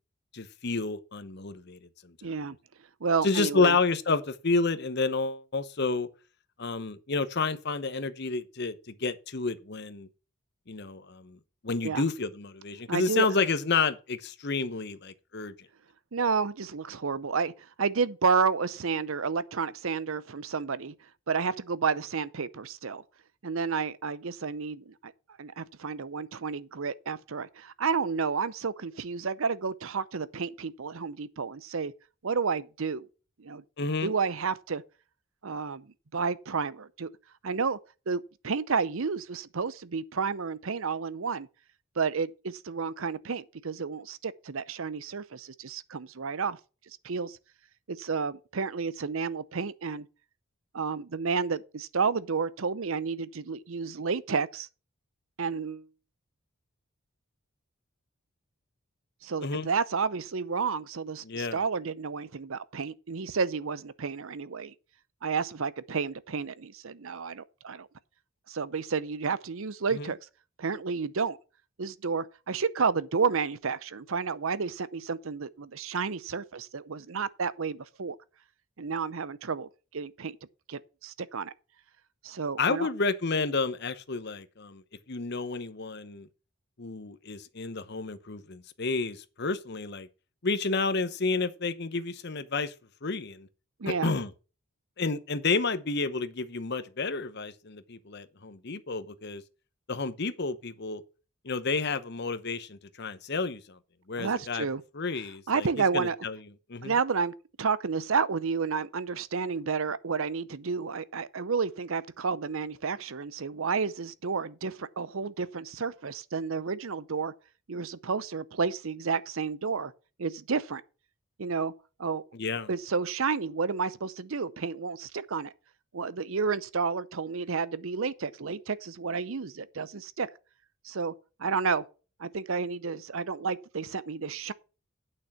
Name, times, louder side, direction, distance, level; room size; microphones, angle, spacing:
voice 1, 0.3-2.1 3.2-6.1 6.6-10.1 10.7-11.4 11.6-15.5 33.8-34.1 59.4-59.7 61.2-61.6 69.9-70.1 82.6-84.8 85.1-86.3 86.8-90.1 90.4-92.7 93.0-93.5 93.8-94.3 95.0-99.4 99.9-101.0 101.4-103.8 104.1-104.7 104.9-105.7 105.9-106.4 106.7-106.9 122.3-122.7, left 4 dB, 50° left, 0.9 m, -30 dB
voice 2, 2.2-2.6 3.0-3.8 11.8-12.1 12.9-13.3 16.1-17.5 17.8-20.9 21.3-23.0 23.4-25.1 25.4-31.9 32.2-33.1 33.4-33.6 34.0-34.8 35.4-37.1 37.4-37.8 38.1-41.5 42.0-46.6 47.0-47.4 47.9-50.1 50.7-54.7 55.4-55.9 59.2-64.7 65.2-67.9 68.5-70.2 70.6-71.4 71.8-78.2 78.8-80.4 80.7-81.5 82.2-82.9 93.8-94.1 104.2-104.8 105.5-106.2 106.8-117.3 117.7-119.9 120.2-120.8 121.4-121.7 122.0-122.2 122.7-125.5 125.9-130.3 130.8-131.1 131.4-131.8 132.2-134.5, right 5 dB, 70° right, 0.7 m, -31 dB
8.9 x 6.5 x 5.7 m
head